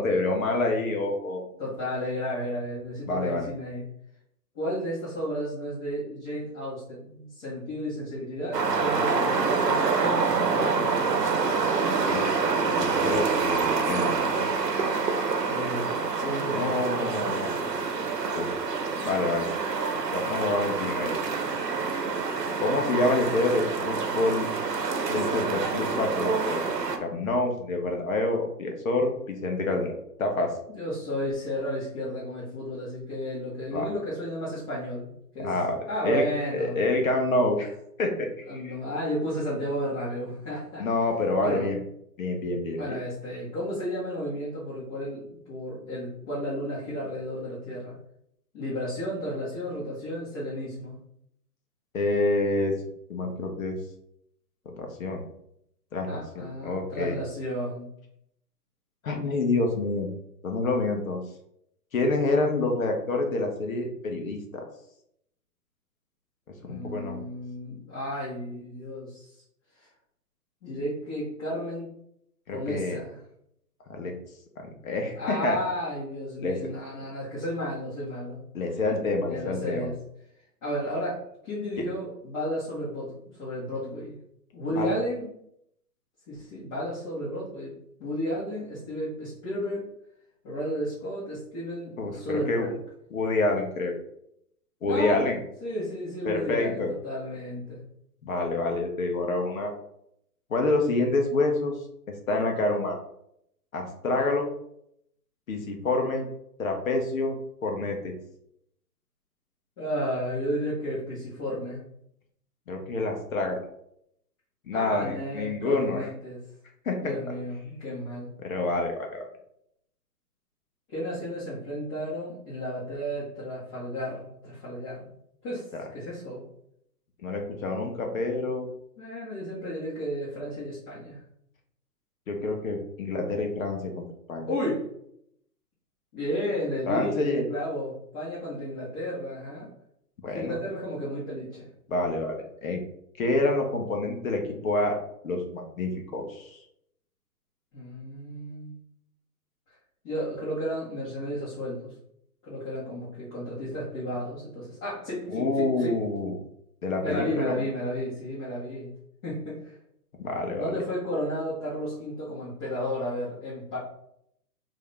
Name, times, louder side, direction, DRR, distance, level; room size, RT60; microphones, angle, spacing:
voice 1, 0.0-1.4 3.1-3.5 12.1-12.3 12.8-14.1 16.5-17.5 18.3-18.5 19.0-19.5 20.1-21.2 22.6-24.5 25.1-26.6 27.0-29.9 30.2-30.5 33.7-33.9 35.4-35.8 36.0-36.2 36.5-37.7 38.0-38.7 40.8-41.8 42.2-43.0 51.9-52.7 53.1-53.8 54.6-55.2 55.9-57.2 59.0-60.1 60.4-61.2 61.9-64.6 66.7-67.2 72.5-73.0 73.9-74.1 74.6-75.6 76.4-76.6 78.5-79.9 84.7-84.9 92.0-92.7 93.1-94.0 94.8-95.4 96.2-96.9 98.2-99.7 100.5-101.8 102.3-103.0 103.7-104.5 105.5-106.3 106.6-108.1 112.7-113.6 114.7-116.0 116.8-117.1 118.4-119.3 125.7-125.8 127.2-128.7 132.3-134.5 136.9-137.4 140.2-140.6 141.9-142.8 143.2-145.0 145.2-146.6 155.3-156.3 156.8-157.6 160.2-160.7, left 2 dB, 55° left, 3 dB, 1.1 m, -27 dB
voice 2, 1.6-3.8 4.5-11.3 15.4-15.9 16.2-17.4 30.7-35.6 35.9-36.7 38.4-40.8 41.4-41.7 42.8-48.0 48.5-51.0 56.1-57.9 66.6-69.3 69.8-69.9 70.6-71.9 72.5-73.2 75.1-78.4 79.3-79.9 80.6-84.2 84.5-85.3 86.3-87.7 88.0-89.8 90.4-92.8 94.8-95.2 95.6-97.8 109.8-111.8 114.7-116.4 117.0-118.3 120.9-125.2 125.4-125.7 125.9-126.4 128.0-128.2 129.0-131.2 134.5-134.8 136.1-139.7 140.3-141.7 147.7-148.8 150.0-151.9 152.4-155.9 157.0-158.9 159.2-159.7 160.6-163.8, equal, 30° left, -10 dB, 1.8 m, -33 dB
sound 1, 8.5-27.0, right 4 dB, 75° right, 0.9 m, -27 dB
4.7 x 2.9 x 3.4 m, 0.73 s
figure-of-eight pair, 135°, 49 cm